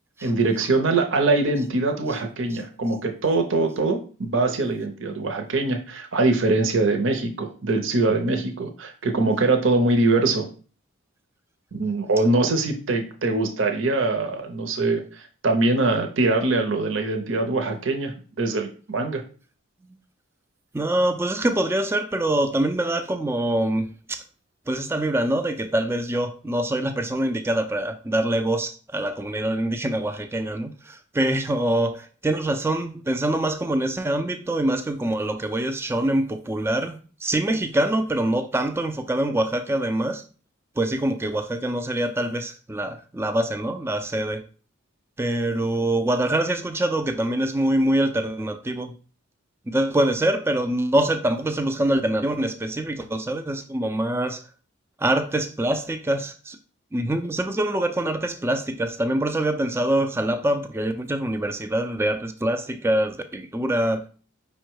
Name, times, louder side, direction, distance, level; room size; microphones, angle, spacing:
voice 1, 0.2-10.5 11.7-19.2, right 2 dB, 65° right, 0.7 m, -23 dB
voice 2, 20.7-24.2 24.7-40.2 40.8-44.4 45.2-48.9 49.7-54.4 55.0-56.6 56.9-64.1, right 1 dB, 10° right, 0.3 m, -24 dB
5.3 x 2.2 x 4.6 m
head